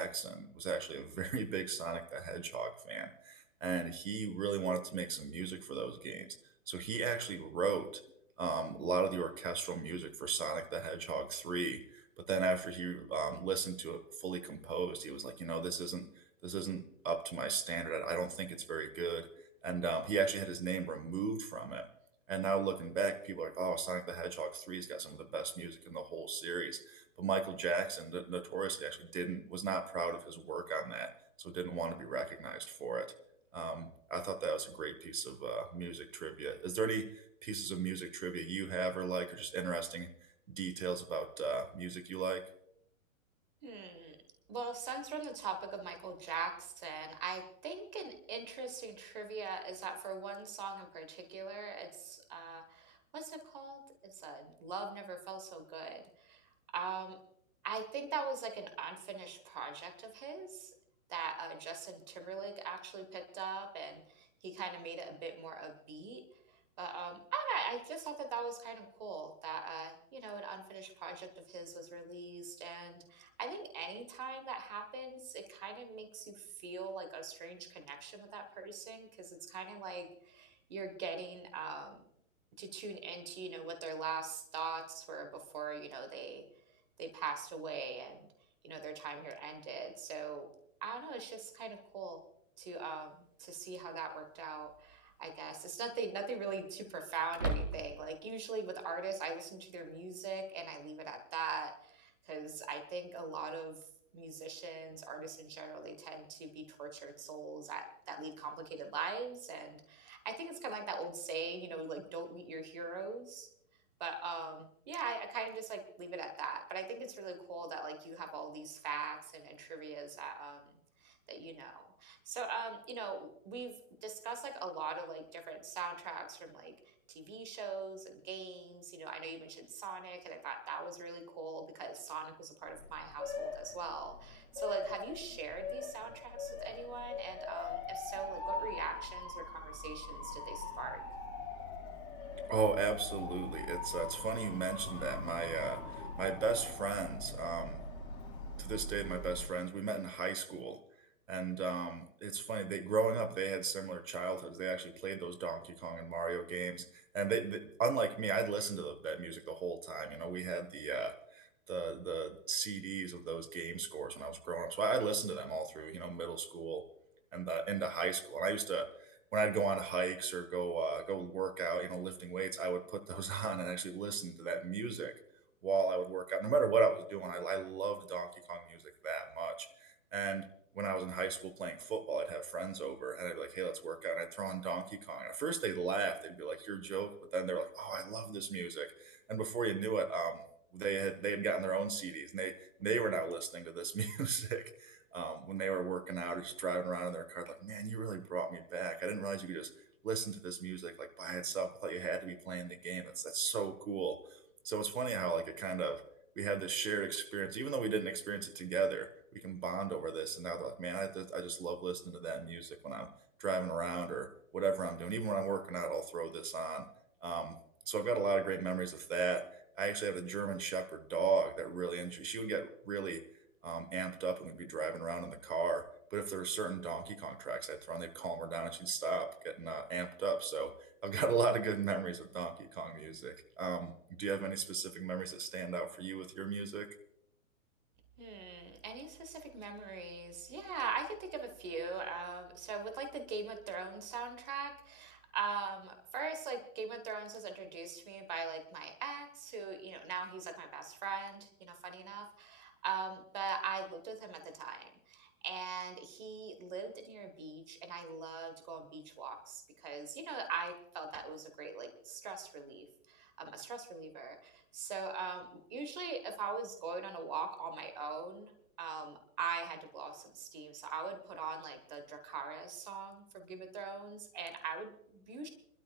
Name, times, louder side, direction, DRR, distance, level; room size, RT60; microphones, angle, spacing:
voice 1, 0.0-6.4 6.7-8.0 8.4-21.9 22.3-31.1 31.4-33.1 33.5-40.1 40.5-42.4 142.5-147.8 148.6-150.8 151.3-166.8 167.3-175.1 175.6-180.5 180.7-190.4 190.7-199.7 200.0-204.4 204.6-206.0 206.4-213.1 213.4-216.9 217.2-217.6 217.9-223.2 223.6-225.8 226.1-236.9, right 5 dB, 65° right, 10 dB, 1.3 m, -36 dB
voice 2, 43.6-44.2 44.5-57.2 57.6-60.7 61.1-66.2 66.5-82.0 82.6-86.4 87.0-88.3 88.6-90.5 90.8-92.2 92.6-103.8 104.1-113.5 114.0-120.7 121.0-123.8 124.0-141.0 238.2-268.5 268.8-275.5, right 5 dB, 30° right, 7 dB, 1.3 m, -42 dB
sound 1, 92.7-92.8 94.6-95.0 95.4-95.5 97.3-98.2, right 2 dB, 15° right, 0.5 m, -37 dB
Motor vehicle (road) / Siren, 132.6-149.4, left 3 dB, 10° left, 3.6 m, -42 dB
29.0 x 12.5 x 2.3 m, 0.71 s
hypercardioid pair, 170°, 42 cm